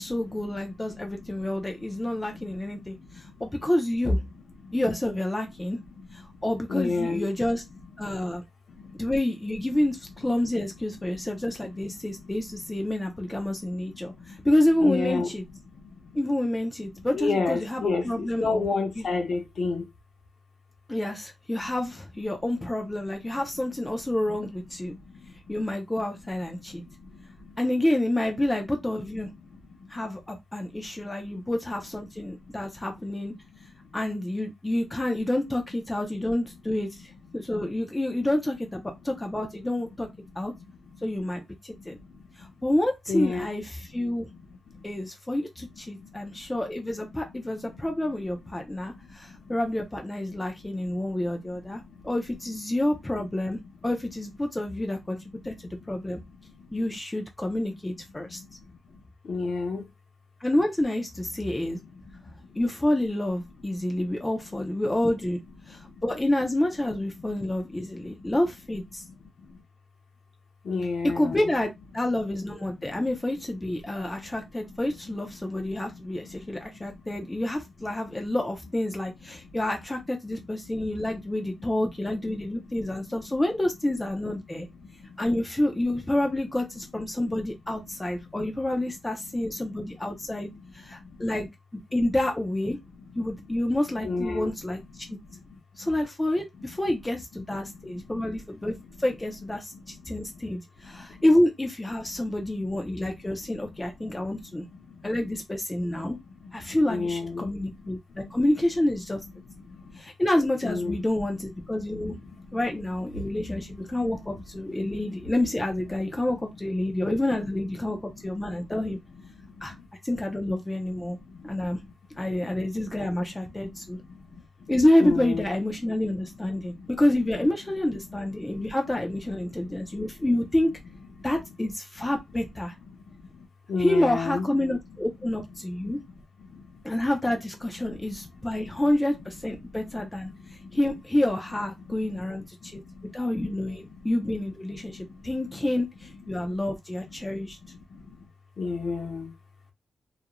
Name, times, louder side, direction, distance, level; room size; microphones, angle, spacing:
voice 1, 0.0-4.2 4.7-5.8 6.1-7.6 8.0-8.4 8.9-15.4 16.2-18.6 19.0-19.1 20.9-24.9 25.5-26.8 27.6-29.3 29.9-33.3 33.9-40.1 40.4-40.5 41.0-42.0 42.4-44.3 44.8-55.2 55.4-55.5 55.9-56.2 56.7-58.4 60.4-61.8 62.6-65.4 65.7-69.0 71.1-84.7 85.2-92.8 93.2-95.2 95.8-104.6 105.0-106.2 106.5-109.2 110.0-112.2 112.5-119.0 119.6-119.7 120.0-121.2 121.4-121.8 122.2-124.0 124.7-130.7 131.2-132.7 133.8-136.0 136.8-140.3 140.7-142.4 142.7-142.8 143.1-147.6, left 1 dB, 10° left, 0.4 m, -28 dB
voice 2, 6.7-7.3 14.8-15.3 17.1-19.8 43.1-43.5 59.3-59.8 70.7-71.4 94.0-94.5 106.9-107.5 110.6-111.0 125.0-125.4 133.7-134.5 148.6-149.3, left 4 dB, 55° left, 0.7 m, -28 dB
2.4 x 2.1 x 2.9 m
wide cardioid pair, 160°, 0 cm